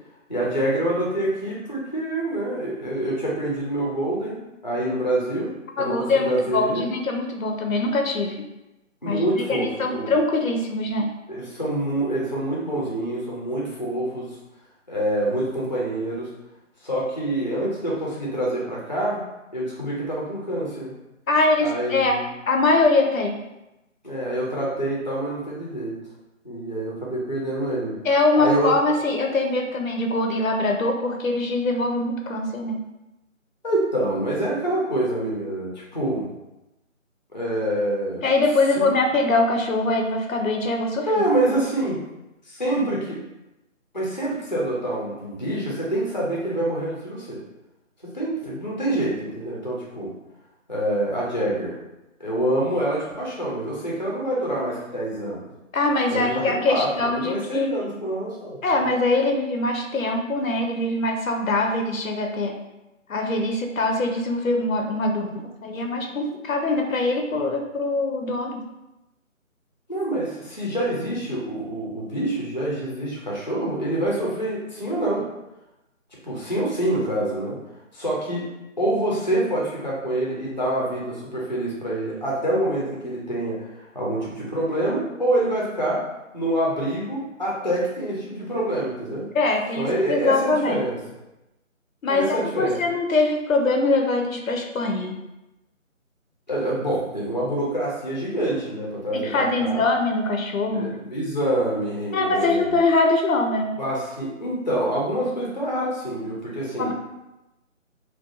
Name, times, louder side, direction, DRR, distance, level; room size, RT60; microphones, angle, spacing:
voice 1, 0.3-5.5 5.8-6.9 9.0-10.2 11.3-14.4 14.9-16.3 16.8-19.3 19.5-20.9 21.6-22.2 24.0-26.0 26.4-28.0 28.4-28.9 33.6-36.3 37.3-38.2 38.8-38.9 41.1-42.0 42.5-43.2 43.9-47.4 48.1-50.1 50.7-51.8 52.2-55.5 56.1-56.9 57.2-58.9 69.9-75.2 76.2-77.6 77.9-78.5 78.8-86.0 86.3-89.3 89.7-91.0 92.1-92.8 96.5-99.8 100.7-102.7 103.8-106.9, right 1 dB, 35° left, -5 dB, 0.4 m, -26 dB
voice 2, 5.8-8.4 9.1-11.1 21.3-22.2 22.5-23.4 28.0-32.8 38.2-41.1 55.7-57.8 58.6-62.6 63.1-68.6 89.3-90.8 92.0-95.2 99.1-101.0 102.1-103.7 106.8-106.9, left 2 dB, 85° left, 3 dB, 0.6 m, -23 dB
2.6 x 2.2 x 2.4 m, 0.96 s
figure-of-eight pair, 165°, 40 cm